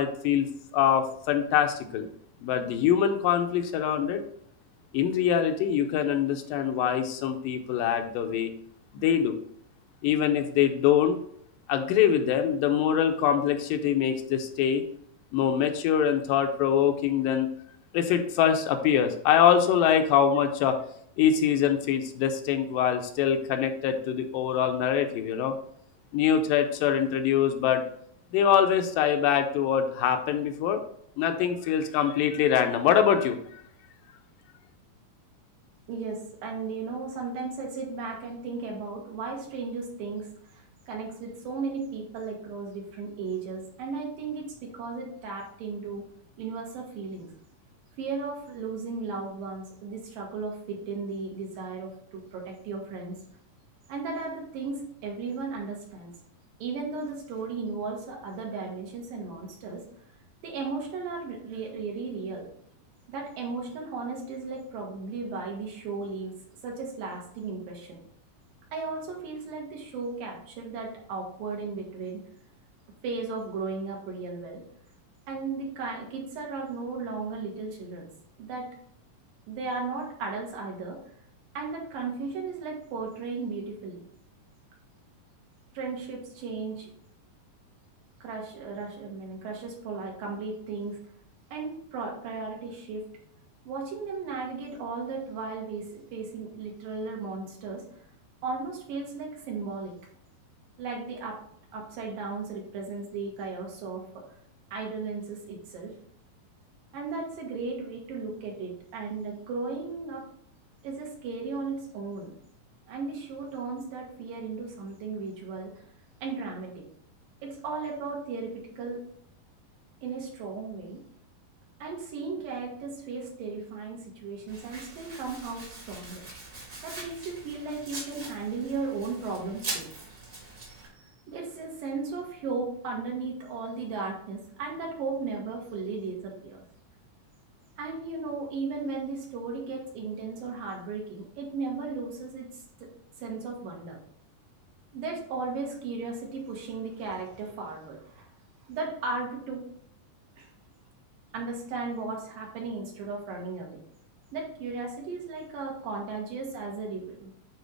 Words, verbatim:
It feels uh, fantastical, but the human conflicts around it, in reality, you can understand why some people act the way they do. Even if they don't agree with them, the moral complexity makes the stay more mature and thought provoking than if it first appears. I also like how much uh, each season feels distinct while still connected to the overall narrative, you know. New threats are introduced, but they always tie back to what happened before. Nothing feels completely random. What about you? Yes, and you know, sometimes I sit back and think about why Stranger Things connects with so many people across different ages, and I think it's because it tapped into universal feelings. Fear of losing loved ones, the struggle of within the desire of to protect your friends, and that are the things everyone understands. Even though the story involves other dimensions and monsters, the emotional are re- re- really real. That emotional honesty is like probably why the show leaves such a lasting impression. I also feels like the show captured that awkward in between phase of growing up real well. And the ki- kids are not no longer little children. That they are not adults either. And that confusion is like portraying beautifully. Friendships change, crush, rush, I mean, crushes for like complete things, and pro- priority shift. Watching them navigate all that while face- facing literal monsters almost feels like symbolic, like the up, upside downs represents the chaos of idolences itself. And that's a great way to look at it. And growing up is a scary on its own. And the show turns that fear into something visual and dramatic. It's all about theoretical in a strong way. And seeing characters face terrifying situations and still come out stronger. That makes you feel like you can handle your own problems too. There's a sense of hope underneath all the darkness, and that hope never fully disappears. And you know, even when the story gets intense or heartbreaking, it never loses its t- sense of wonder. There's always curiosity pushing the character forward. That urge to understand what's happening instead of running away. That curiosity is like a contagious as a river.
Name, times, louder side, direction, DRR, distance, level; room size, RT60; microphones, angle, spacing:
voice 1, 0.0-2.1 2.4-4.2 4.9-8.5 8.9-9.3 10.0-11.2 11.7-14.8 15.3-17.5 17.9-20.8 21.2-25.5 26.1-27.8 28.3-30.8 31.2-33.6, left 9 dB, 85° left, 6 dB, 2.3 m, -24 dB
voice 2, 35.9-40.3 40.5-46.1 46.4-47.3 48.0-53.2 53.9-56.1 56.6-59.8 60.4-62.5 63.1-66.4 66.6-68.0 68.7-72.2 73.0-74.6 75.3-78.1 78.4-78.7 79.5-81.0 81.5-84.0 85.7-86.9 88.2-91.0 91.5-93.0 93.6-97.8 98.4-99.9 100.8-101.4 101.7-104.2 104.7-105.9 106.9-110.2 110.8-112.3 112.9-115.7 116.2-116.8 117.4-119.0 120.0-121.0 121.8-126.3 126.8-129.9 130.7-136.6 137.8-142.5 142.8-142.9 143.2-144.0 144.9-148.3 148.7-149.6 150.4-150.5 151.3-153.8 154.3-157.3, right 4 dB, 75° right, 0 dB, 3.2 m, -35 dB
Domestic sounds home sounds, 124.5-130.9, right 2 dB, 40° right, 1.2 m, -41 dB
9.3 x 4.1 x 3.3 m, 0.66 s
omnidirectional pair, 4.0 m